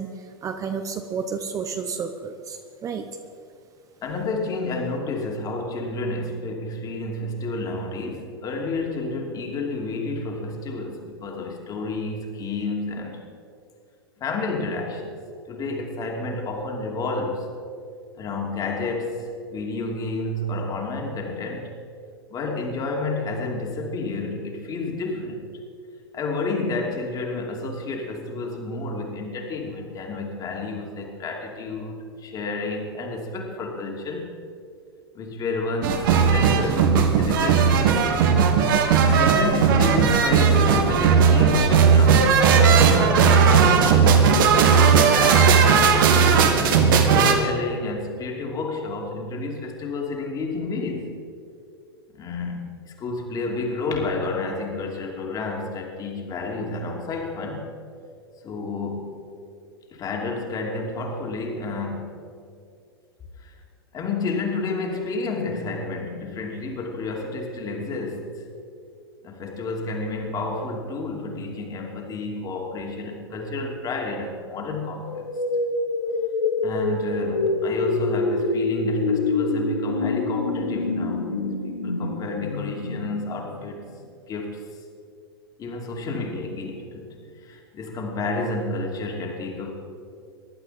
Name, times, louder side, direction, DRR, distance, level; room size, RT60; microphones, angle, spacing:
voice 1, 0.0-3.1, right 6 dB, 25° right, 7 dB, 0.8 m, -31 dB
voice 2, 4.0-13.2 14.2-15.2 15.5-17.5 18.1-21.7 22.3-25.5 26.1-34.4 35.1-37.9 39.1-45.7 46.6-51.1 52.1-57.7 58.4-59.2 59.9-62.2 63.4-63.5 63.9-68.5 69.2-75.3 76.6-83.8 84.3-84.6 85.6-87.1 87.4-89.7, left 3 dB, 30° left, 1 dB, 2.8 m, -30 dB
sound 1, 35.8-47.3, right 6 dB, 55° right, 1.7 m, -17 dB
sound 2, 75.0-84.0, left 3 dB, 80° left, 1.4 m, -26 dB
23.0 x 11.5 x 4.3 m, 2.4 s
figure-of-eight pair, 90°, 13 cm